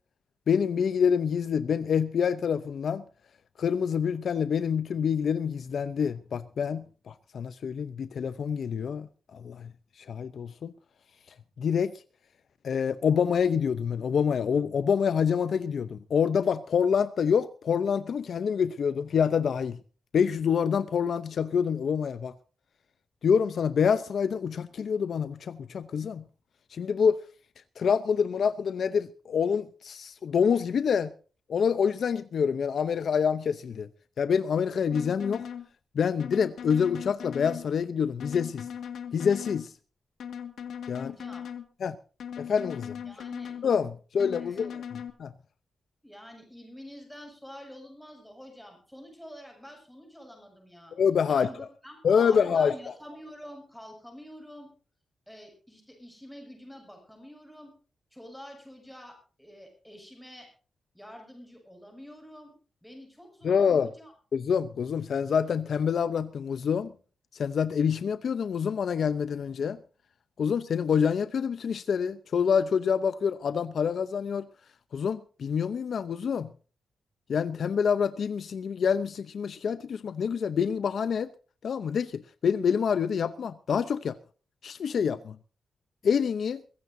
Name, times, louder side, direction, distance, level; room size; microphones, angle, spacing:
voice 1, 0.5-3.0 3.6-9.7 10.0-10.7 11.6-11.9 12.6-19.8 20.1-22.3 23.2-26.2 26.7-27.2 27.8-31.1 31.5-33.9 34.2-35.5 35.9-38.7 39.1-39.7 40.9-41.1 41.8-42.0 42.4-42.9 43.6-44.7 45.2-45.3 51.0-51.5 52.0-52.7 63.4-63.9 64.3-66.9 67.3-69.8 70.4-74.5 74.9-76.5 77.3-81.3 81.6-84.2 84.6-85.4 86.0-86.6, left 7 dB, 60° left, 0.7 m, -26 dB
sound 1, 34.9-35.7 36.2-37.7 38.2-39.7 40.2-41.7 42.2-43.7 44.2-45.1, left 8 dB, 85° left, 1.8 m, -39 dB
voice 2, 40.9-41.5 43.0-43.5 44.4-44.7 46.0-51.0 51.3-54.7 55.3-57.7 58.1-60.5 60.9-62.5 62.8-64.1, equal, ahead, 6.6 m, -47 dB
23.0 x 15.5 x 2.7 m
wide cardioid pair, 155°, 0 cm